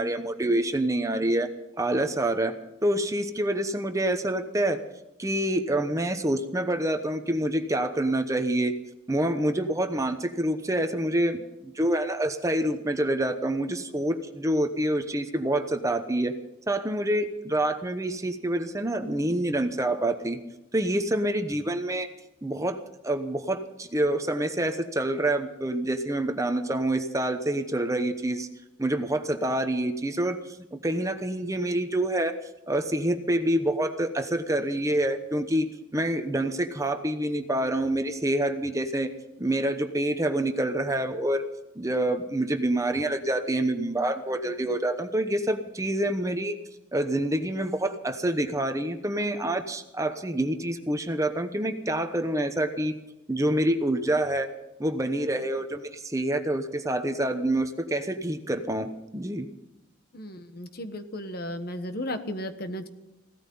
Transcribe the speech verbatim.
रही है, मोटिवेशन नहीं आ रही है, आलस आ रहा है, तो उस चीज़ की वजह से मुझे ऐसा लगता है कि अ, मैं सोच में पड़ जाता हूँ कि मुझे क्या करना चाहिए। मो मुझे बहुत मानसिक रूप से ऐसे मुझे जो है ना अस्थायी रूप में चले जाता हूँ। मुझे सोच जो होती है उस चीज़ की बहुत सताती है। साथ में मुझे रात में भी इस चीज़ की वजह से ना नींद नहीं ढंग से आ पाती। तो ये सब मेरे जीवन में बहुत अ, बहुत च समय से ऐसा चल रहा है। अ, जैसे कि मैं बताना चाहूँ, इस साल से ही चल रहा है ये चीज़। मुझे बहुत सता रही है ये चीज़, और कहीं न कहीं ये मेरी जो है अ, सेहत पे भी बहुत असर कर रही है, क्योंकि मैं ढंग से खा-पी भी नहीं पा रहा हूँ। मेरी सेहत भी, जैसे मेरा जो पेट है वो निकल रहा है, और ज मुझे बीमारियाँ लग जाती हैं, मैं बीमार बहुत जल्दी हो जाता हूँ। तो ये सब चीज़ें मेरी अ, ज़िंदगी में बहुत असर दिखा रही हैं। तो मैं आज आपसे यही चीज़ पूछना चाहता हूँ कि मैं क्या करूँ ऐसा कि जो मेरी ऊर्जा है वो बनी रहे, और जो मेरी सेहत है उसके साथ ही साथ मैं उसको कैसे ठीक कर पाऊँ? जी। हुँ, जी बिल्कुल, अ, मैं ज़रूर आपकी मदद करना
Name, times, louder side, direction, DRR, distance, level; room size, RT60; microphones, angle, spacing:
voice 1, 0.0-1.5 1.8-2.5 2.8-4.8 5.2-8.7 9.1-16.3 16.7-20.4 20.7-22.1 22.4-22.8 23.0-28.5 28.8-32.3 32.7-35.7 35.9-39.1 39.4-41.5 41.8-46.5 46.9-52.9 53.3-54.5 54.8-59.5, right 1 dB, 15° right, 8 dB, 0.9 m, -27 dB
voice 2, 60.1-62.9, left 1 dB, 50° left, 8 dB, 1.3 m, -35 dB
17.0 x 13.5 x 5.5 m, 0.95 s
head